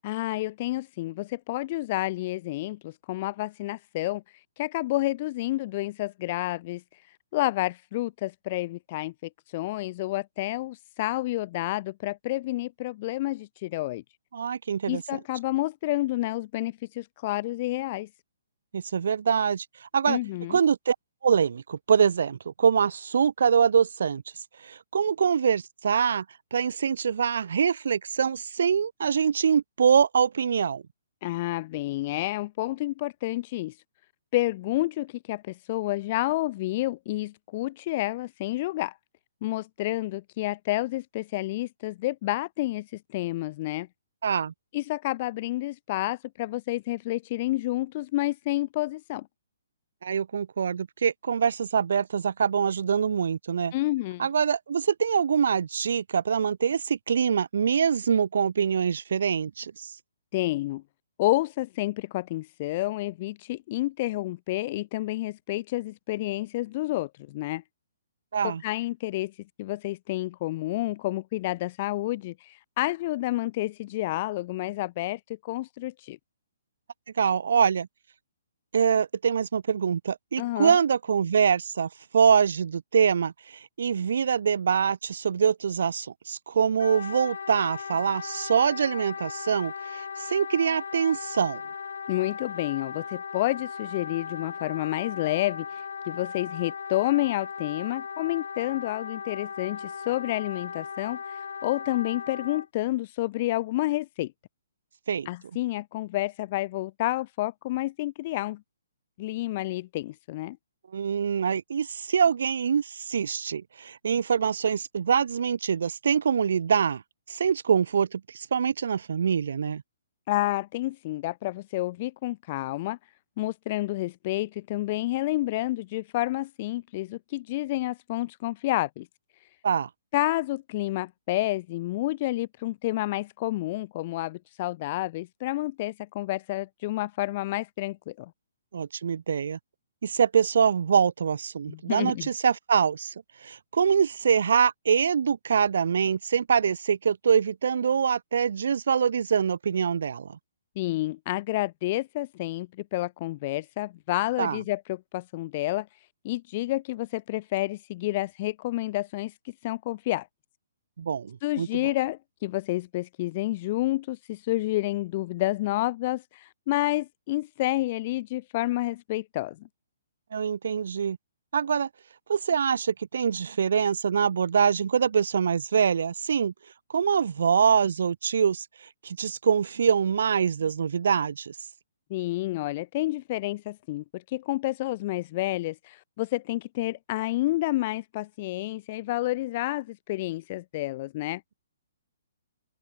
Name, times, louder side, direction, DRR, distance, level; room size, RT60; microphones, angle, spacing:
voice 1, 0.0-4.2 4.6-7.0 7.3-14.0 14.9-18.1 20.1-20.6 31.2-33.8 34.3-39.0 39.4-43.9 44.7-49.3 53.7-54.3 60.3-60.8 61.2-67.6 68.4-69.3 69.6-76.2 80.4-80.8 92.1-104.3 105.2-108.6 109.2-110.6 120.3-123.0 123.4-129.1 130.1-138.3 141.7-142.3 150.8-155.9 156.2-159.3 159.6-160.3 161.4-169.6 182.1-191.4, left 17 dB, 35° left, 2.8 m, -29 dB
voice 2, 14.3-15.2 18.7-20.2 20.5-21.0 21.2-24.2 24.6-26.2 26.5-30.8 44.2-44.5 50.0-53.7 54.2-60.0 68.3-68.6 77.2-77.9 78.7-91.6 105.1-105.3 110.9-117.0 117.3-119.8 129.6-129.9 138.7-139.6 140.0-143.1 143.4-150.4 154.4-154.6 161.0-161.7 170.3-171.2 171.5-171.9 172.3-176.5 176.9-181.6, right 7 dB, 65° right, 2.3 m, -24 dB
Wind instrument woodwind instrument, 86.8-102.7, left 6 dB, 75° left, 7.6 m, -37 dB
open air
hypercardioid pair, 160°, 0 cm